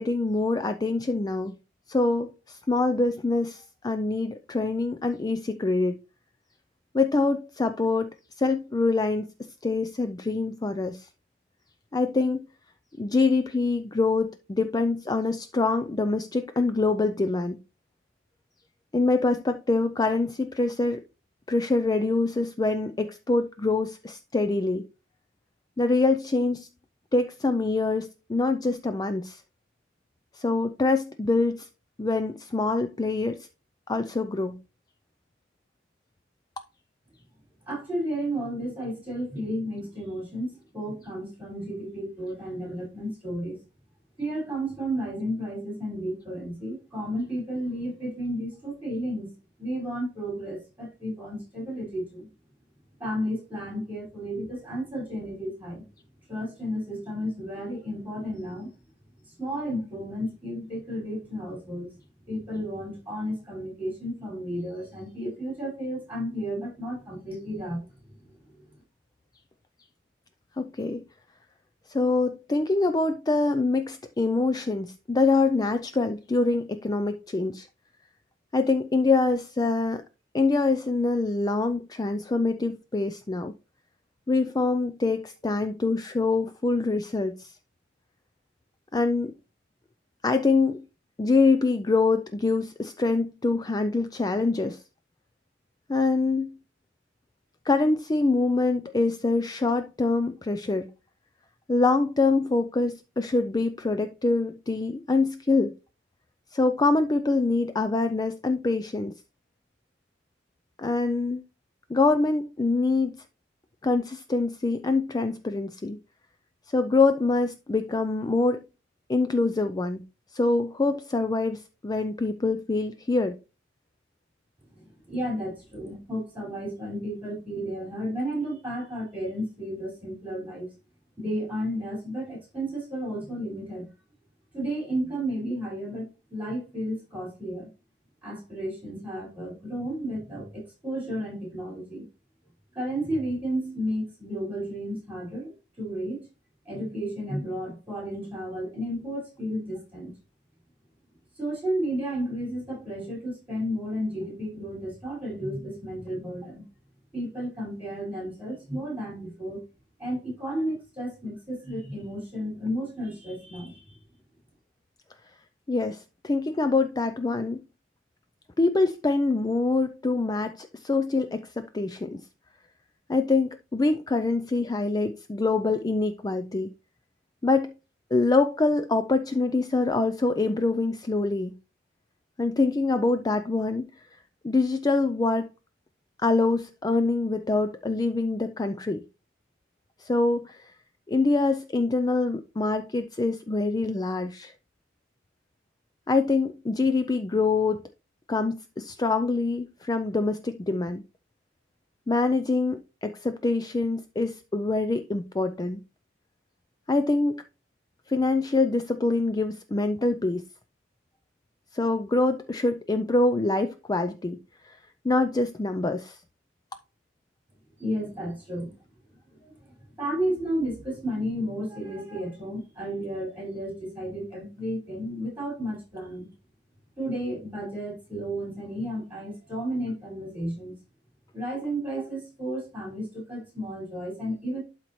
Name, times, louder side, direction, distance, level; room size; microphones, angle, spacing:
voice 1, 0.0-1.6 1.9-6.0 6.9-8.1 8.4-11.1 11.9-12.5 13.0-17.6 18.9-21.0 21.5-24.8 25.8-26.7 27.1-29.4 30.3-31.7 32.0-33.5 33.9-34.6 70.6-71.0 71.9-77.7 78.5-80.0 80.3-83.5 84.3-87.6 88.9-89.3 90.2-90.8 91.2-94.8 95.9-96.6 97.7-100.9 101.7-105.8 106.5-109.1 110.8-111.4 111.9-113.2 113.8-116.0 116.7-118.6 119.1-120.0 120.3-123.4 165.7-167.6 168.6-172.3 173.1-176.7 177.4-177.7 178.1-181.5 182.4-184.1 184.4-185.5 186.2-189.0 190.0-190.8 191.1-194.5 196.1-197.8 198.3-201.0 202.1-205.8 206.9-207.4 208.1-210.4 211.7-214.4 214.6-214.8 215.0-216.2, left 3 dB, 20° left, 0.4 m, -25 dB
voice 2, 37.7-43.6 44.2-49.3 49.6-52.3 53.0-55.8 56.3-58.7 59.2-61.9 62.3-67.9 124.8-130.7 131.2-133.9 134.5-137.7 138.2-142.0 142.7-146.3 146.6-150.1 151.3-156.7 157.1-159.6 160.0-164.0 217.8-218.7 219.4-226.3 227.0-230.7 231.3-234.6, equal, 10° right, 4.9 m, -32 dB
12.0 x 4.3 x 3.0 m
head